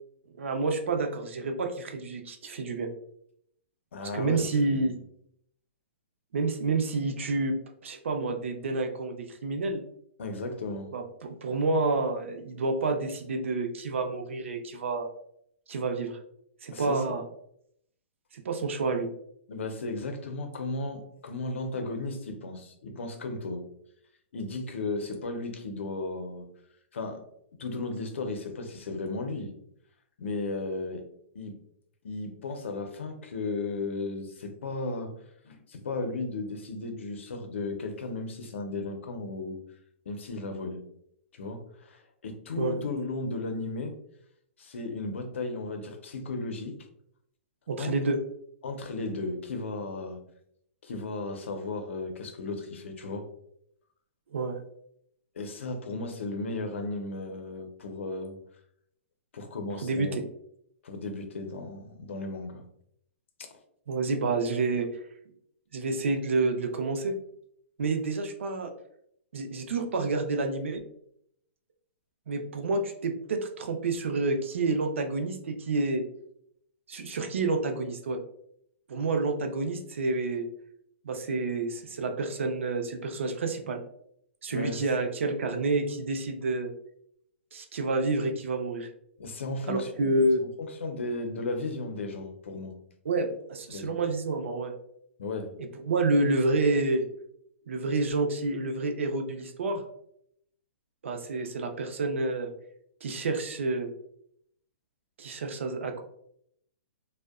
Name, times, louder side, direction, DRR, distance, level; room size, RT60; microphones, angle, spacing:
voice 1, 0.4-2.9 4.1-5.0 6.3-7.6 7.8-9.8 10.9-15.1 15.7-16.2 16.6-17.2 18.3-19.1 42.6-42.8 47.7-48.2 54.3-54.6 59.8-60.2 63.9-64.9 65.7-67.2 67.8-68.7 69.3-70.8 72.3-76.1 76.9-78.2 78.9-80.5 81.0-83.8 84.4-86.7 87.5-88.9 89.7-90.4 93.1-94.7 95.6-97.0 97.7-99.8 101.0-102.5 103.0-103.9 105.2-106.0, right 3 dB, 90° right, 5 dB, 0.4 m, -29 dB
voice 2, 3.9-5.0 10.2-10.9 16.7-17.2 19.5-23.6 24.3-26.5 26.9-27.2 27.6-29.5 30.2-31.0 31.3-31.5 32.0-35.1 35.4-39.6 40.1-40.8 41.3-43.9 44.6-46.8 47.8-47.9 48.6-50.2 50.8-53.3 55.4-58.4 59.3-60.2 60.8-62.6 63.4-63.5 84.5-84.9 89.2-92.8 93.7-94.0 95.2-95.5, left 3 dB, 80° left, 6 dB, 0.5 m, -35 dB
2.6 x 2.1 x 2.3 m, 0.71 s
hypercardioid pair, 180°, 7 cm